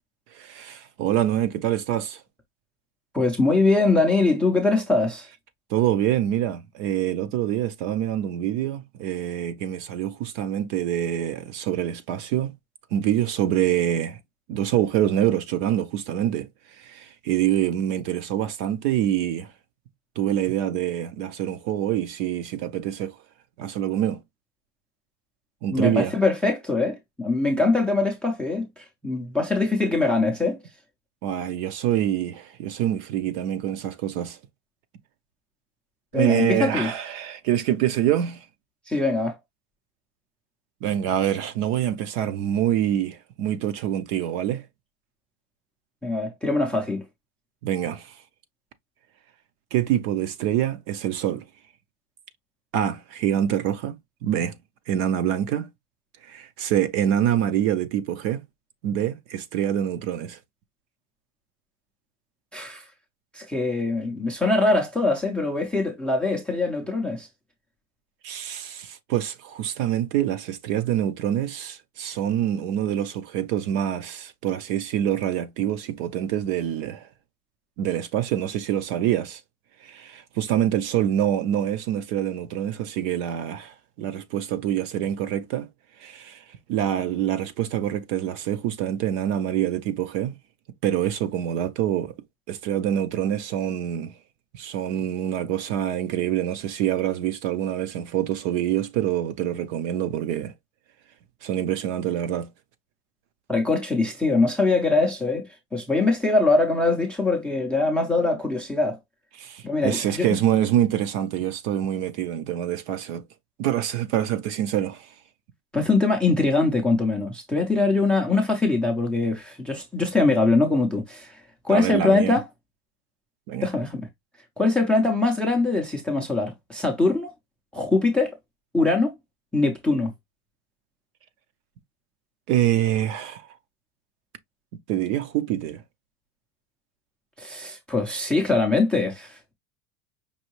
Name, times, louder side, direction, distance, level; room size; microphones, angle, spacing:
voice 1, 0.3-2.2 5.7-12.5 12.9-14.2 14.5-16.5 16.8-19.5 20.2-23.2 23.6-24.2 25.6-26.1 31.2-34.4 36.1-38.5 40.8-44.7 47.6-48.1 49.7-51.4 52.7-54.0 54.2-54.6 54.9-55.7 56.2-58.4 58.8-60.4 68.2-77.1 77.8-79.4 79.8-85.7 86.0-86.4 86.7-90.4 90.8-92.1 92.5-94.1 94.5-100.5 101.4-102.5 109.4-113.2 113.6-115.1 121.7-122.3 123.5-123.7 132.5-133.5 134.9-135.8, right 11 dB, 45° right, 0.5 m, -25 dB
voice 2, 3.1-5.3 25.7-30.6 36.1-36.9 38.9-39.4 46.0-47.0 62.5-62.8 63.3-67.3 103.5-109.0 109.6-110.4 115.7-121.4 121.6-122.5 123.6-124.1 124.6-127.3 127.7-128.4 128.7-129.1 129.5-130.1 137.4-139.5, left 3 dB, 5° left, 0.4 m, -22 dB
5.4 x 2.7 x 2.9 m
supercardioid pair, 155°, 43 cm